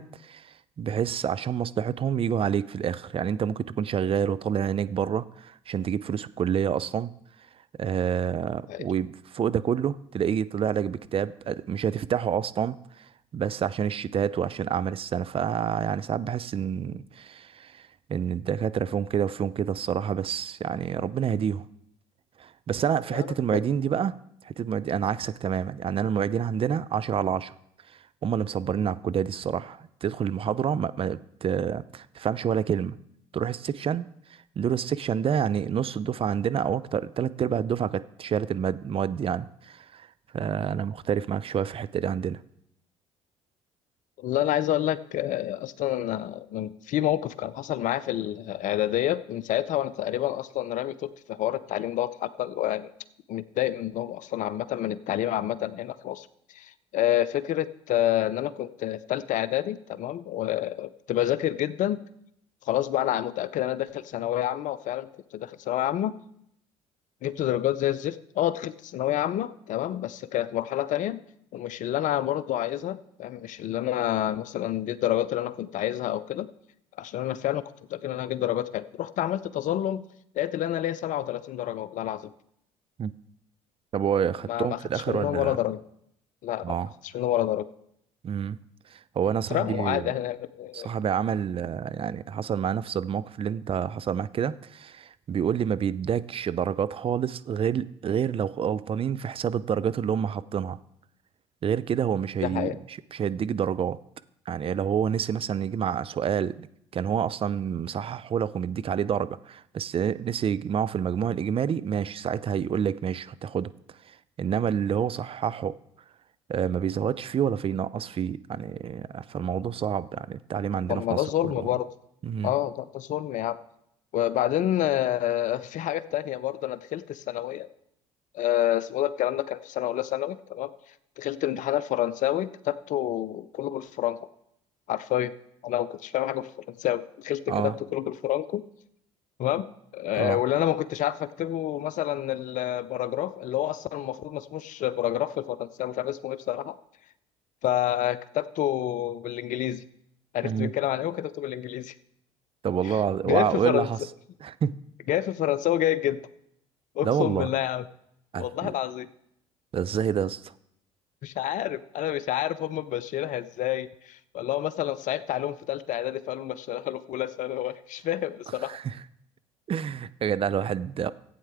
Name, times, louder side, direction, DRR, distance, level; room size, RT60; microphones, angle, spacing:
voice 1, 0.0-7.1 7.8-21.7 22.4-24.2 24.4-27.5 27.9-33.0 33.3-34.1 34.6-40.1 40.3-42.4 83.0-83.1 83.9-85.6 86.6-86.9 88.2-88.6 88.9-90.1 90.7-100.8 101.6-104.0 104.5-106.7 106.9-113.7 114.1-115.8 116.5-121.7 122.2-122.5 137.5-137.7 140.1-140.4 150.4-150.7 152.6-154.0 154.4-154.8 157.0-157.5 158.3-158.7 159.7-160.5 168.6-169.0 169.7-171.1, right 8 dB, 35° right, 16 dB, 0.5 m, -28 dB
voice 2, 44.2-52.9 53.3-56.3 56.5-62.0 62.6-66.1 67.2-71.2 71.5-76.5 77.0-77.6 77.9-80.0 80.3-82.3 84.5-84.8 85.1-85.8 86.4-86.8 87.1-87.6 89.5-90.9 102.4-102.8 120.9-121.9 122.4-123.6 124.1-127.7 128.3-130.7 131.2-134.3 134.9-135.3 135.6-138.6 139.4-146.8 147.6-149.8 150.3-151.9 152.8-153.0 153.3-153.9 155.1-156.2 157.0-157.8 158.4-159.1 161.2-168.8, left 12 dB, 55° left, 17 dB, 0.6 m, -28 dB
15.0 x 8.6 x 3.5 m, 0.75 s
hypercardioid pair, 55°, 15 cm